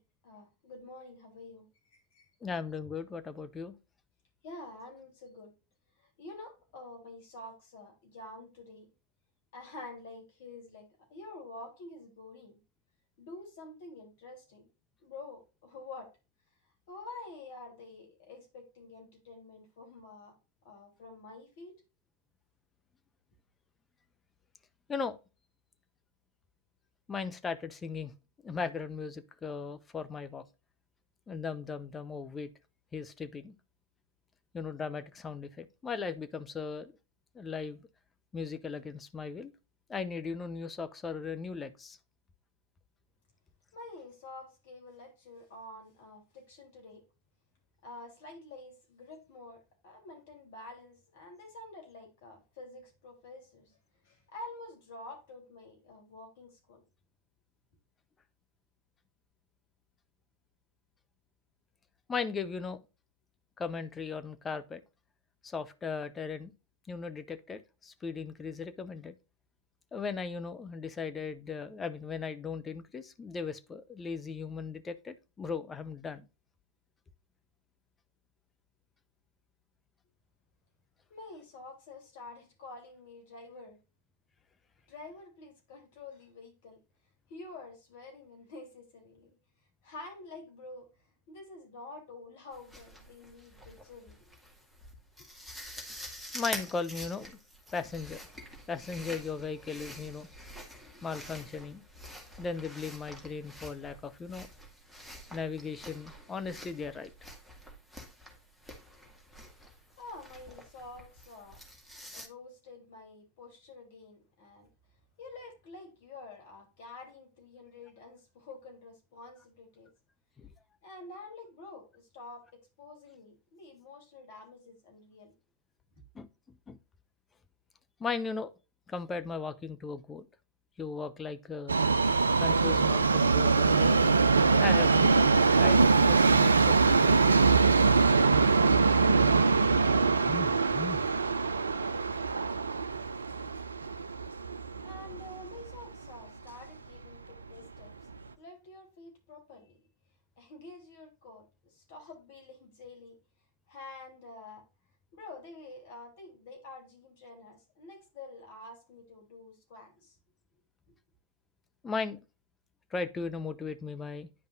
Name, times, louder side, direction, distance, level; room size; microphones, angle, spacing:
voice 1, 0.0-2.3 4.4-5.5 6.0-8.9 9.5-12.6 13.2-14.7 15.0-16.1 16.9-20.3 20.6-21.7 43.7-47.1 47.8-53.8 54.0-56.8 81.1-83.8 84.9-86.8 87.3-89.4 89.8-90.9 91.3-94.4 110.0-111.6 112.1-114.7 115.2-119.9 120.8-125.3 144.8-147.9 148.4-149.8 150.4-153.2 153.7-154.6 155.1-160.2, left 2 dB, 60° left, 3.5 m, -48 dB
voice 2, 2.4-3.8 24.9-25.2 27.1-28.1 28.4-30.4 31.3-32.5 32.9-33.5 34.5-36.9 37.3-37.8 38.3-39.5 39.9-42.0 62.1-62.8 63.6-64.8 65.4-66.5 66.9-69.1 69.9-76.2 96.3-97.3 97.7-98.2 98.7-100.3 101.0-101.8 102.4-104.5 105.3-107.1 120.4-120.5 126.1-126.3 126.7-126.8 128.0-128.5 128.9-130.3 130.8-131.8 132.4-134.2 134.5-137.4 140.2-141.0 161.8-162.2 162.9-164.3, left 5 dB, 20° left, 0.8 m, -37 dB
sound 1, 92.5-112.3, equal, 5° left, 2.1 m, -47 dB
Subway metro underground, 131.7-145.8 146.1-146.2 147.0-147.1 147.4-147.5 148.2-148.3, right 4 dB, 80° right, 0.4 m, -24 dB
9.9 x 5.2 x 2.6 m
figure-of-eight pair, 90°, 0 cm